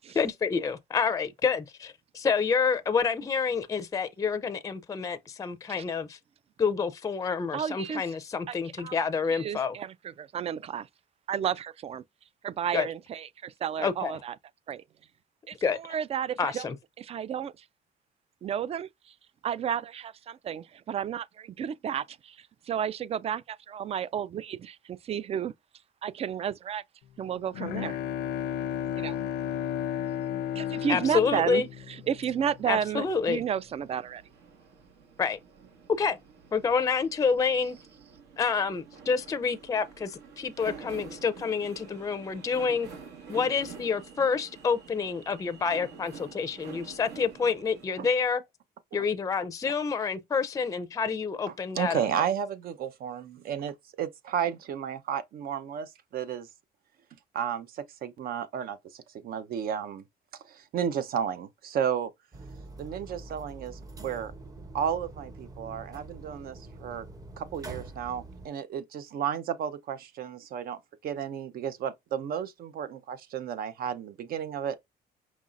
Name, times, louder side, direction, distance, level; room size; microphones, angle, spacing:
voice 1, 0.1-6.2 6.6-9.8 12.7-12.9 13.8-14.2 15.6-15.8 16.4-16.7 30.9-31.7 32.7-33.4 35.2-35.4 36.0-36.2 36.5-37.8 38.4-42.9 43.3-48.4 48.9-52.0, left 5 dB, 20° left, 0.5 m, -28 dB
voice 2, 7.5-8.0 8.5-9.0 9.3-10.9 11.3-12.0 12.4-14.4 14.7-14.8 15.5-16.7 17.0-17.5 18.4-19.1 19.4-25.5 26.0-26.8 27.2-28.0 28.9-29.2 30.6-34.2, right 8 dB, 35° right, 0.4 m, -32 dB
Bowed string instrument, 27.2-32.7, left 10 dB, 80° left, 0.6 m, -33 dB
sound 1, 28.2-47.9, right 5 dB, 80° right, 1.9 m, -49 dB
voice 3, 51.7-56.5 57.3-60.0 60.4-62.1 62.8-64.3 64.7-67.1 67.4-74.8, right 8 dB, 60° right, 0.7 m, -33 dB
Elevator Way, 62.3-68.5, right 2 dB, 20° right, 0.8 m, -45 dB
5.4 x 3.0 x 2.5 m
cardioid pair, 110°, 17 cm